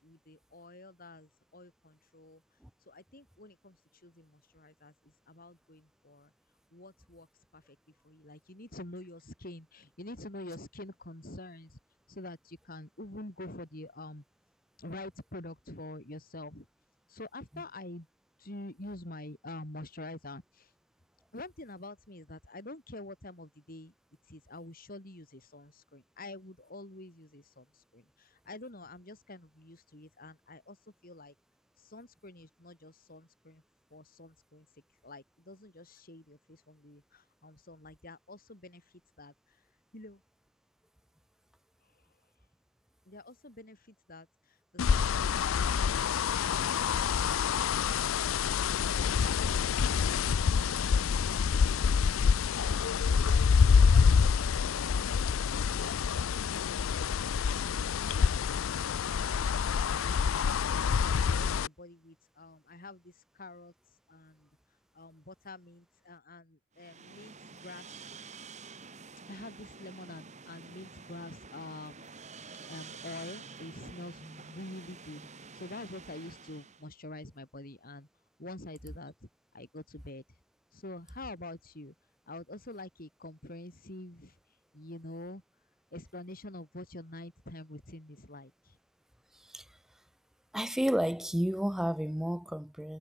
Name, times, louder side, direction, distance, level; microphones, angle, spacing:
voice 1, 0.0-2.4 2.9-3.8 4.0-6.3 6.7-7.3 7.5-7.8 8.0-11.8 12.1-14.2 14.8-16.7 17.1-18.1 18.4-20.7 21.3-23.9 24.3-30.8 31.0-31.3 31.8-33.6 33.9-34.7 35.0-38.9 39.2-39.6 39.9-40.2 43.1-47.1 55.6-56.0 56.5-57.6 60.7-63.7 64.1-64.5 64.9-67.9 69.3-72.1 72.7-75.3 75.6-78.1 78.4-79.3 79.5-80.2 80.7-81.9 82.3-84.4 84.7-85.4 85.9-88.8, left 2 dB, 45° left, 3.7 m, -47 dB
sound 1, 44.8-61.7, left 6 dB, 85° left, 0.4 m, -27 dB
sound 2, 66.7-76.9, right 4 dB, 35° right, 3.6 m, -49 dB
voice 2, 89.3-89.8 90.5-93.0, equal, ahead, 0.3 m, -32 dB
head